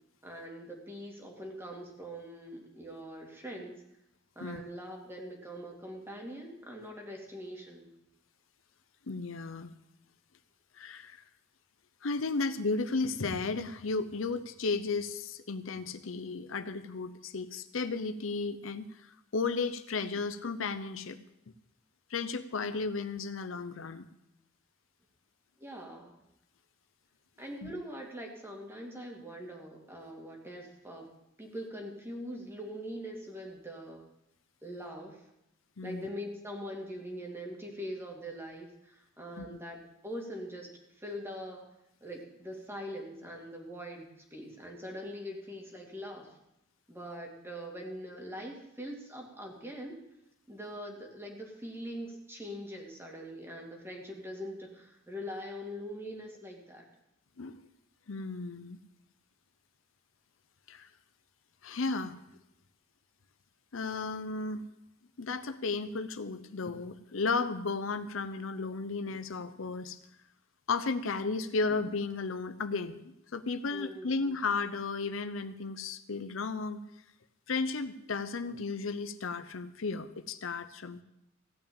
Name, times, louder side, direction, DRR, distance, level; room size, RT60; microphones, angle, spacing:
voice 1, 0.2-3.8 4.4-7.9 25.6-26.1 27.4-31.1 31.4-34.0 34.6-35.2 35.8-40.7 40.9-41.7 42.0-46.4 46.9-50.0 50.5-56.8 73.7-74.2, equal, 10° right, 0 dB, 2.5 m, -42 dB
voice 2, 9.1-9.7 10.7-11.2 12.0-21.2 22.1-24.1 27.6-27.7 35.8-36.1 39.4-39.5 57.4-57.6 58.1-58.8 60.7-60.9 61.6-62.2 63.7-64.7 65.2-70.0 70.7-76.8 77.5-81.0, left 4 dB, 75° left, 11 dB, 0.7 m, -34 dB
16.0 x 5.9 x 8.8 m, 0.83 s
head